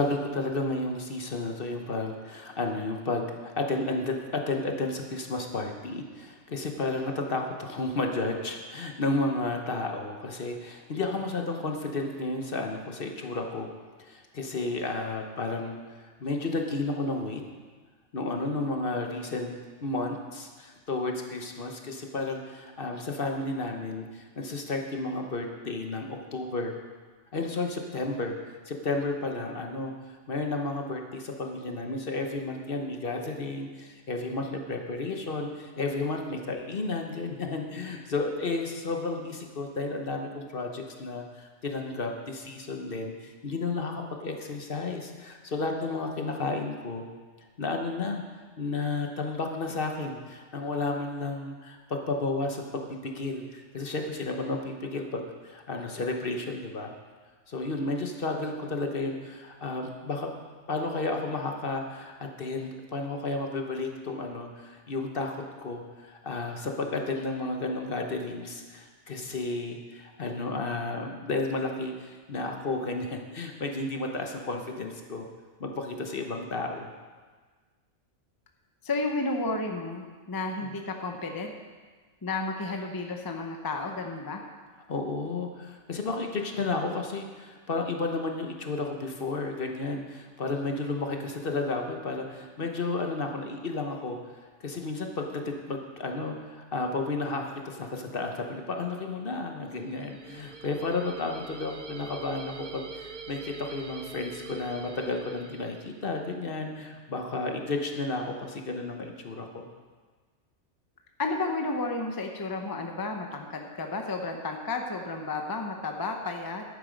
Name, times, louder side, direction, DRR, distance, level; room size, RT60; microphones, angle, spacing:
voice 1, 0.0-13.7 14.0-17.4 18.1-19.5 19.8-26.8 27.3-47.0 47.6-48.2 48.6-56.9 57.5-60.3 60.7-75.3 75.6-76.9 80.6-80.7 84.9-94.2 94.6-109.7, left 3 dB, 50° left, 3 dB, 1.2 m, -32 dB
voice 2, 78.8-81.5 82.2-84.4 111.2-116.6, left 3 dB, 20° left, 3 dB, 0.8 m, -32 dB
sound 1, 99.8-106.1, right 5 dB, 45° right, 0.7 m, -44 dB
11.5 x 8.9 x 5.2 m, 1.4 s
omnidirectional pair, 1.2 m